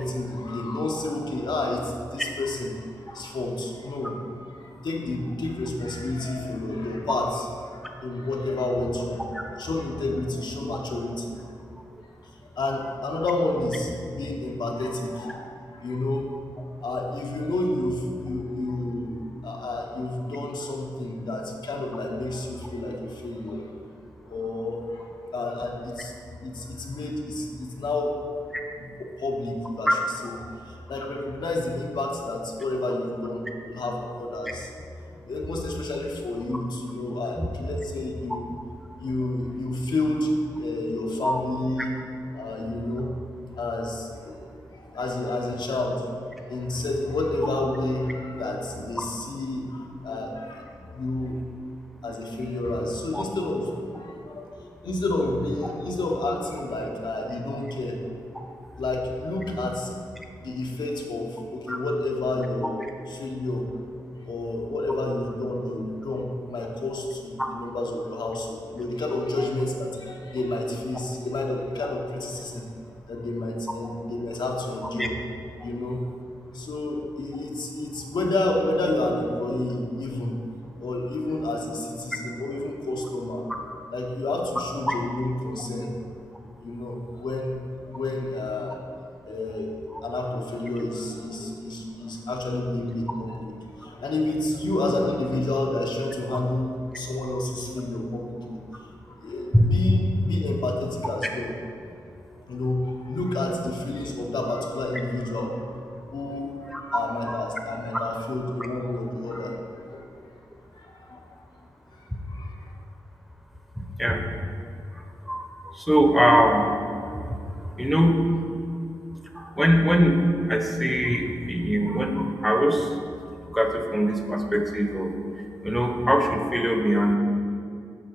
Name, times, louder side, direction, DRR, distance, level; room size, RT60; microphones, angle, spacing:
voice 1, 0.0-11.5 12.2-16.3 16.8-23.7 24.2-28.2 28.8-34.7 35.2-38.5 39.0-41.9 42.3-43.2 43.5-46.1 46.5-51.4 52.0-58.0 58.8-59.9 60.4-63.7 64.2-72.7 73.1-75.2 75.6-76.0 76.5-80.4 80.8-83.4 83.9-85.9 86.6-88.8 89.2-101.6 102.5-110.0 110.7-111.4 111.9-112.7, left 2 dB, 75° left, 0 dB, 1.1 m, -30 dB
voice 2, 113.8-114.2 115.3-115.5 115.7-116.7 117.1-117.4 117.8-118.2 119.3-120.2 120.5-122.9 123.5-125.1 125.6-127.2, equal, ahead, 3 dB, 0.9 m, -22 dB
7.6 x 6.1 x 4.7 m, 2.5 s
wide cardioid pair, 95°, 8 cm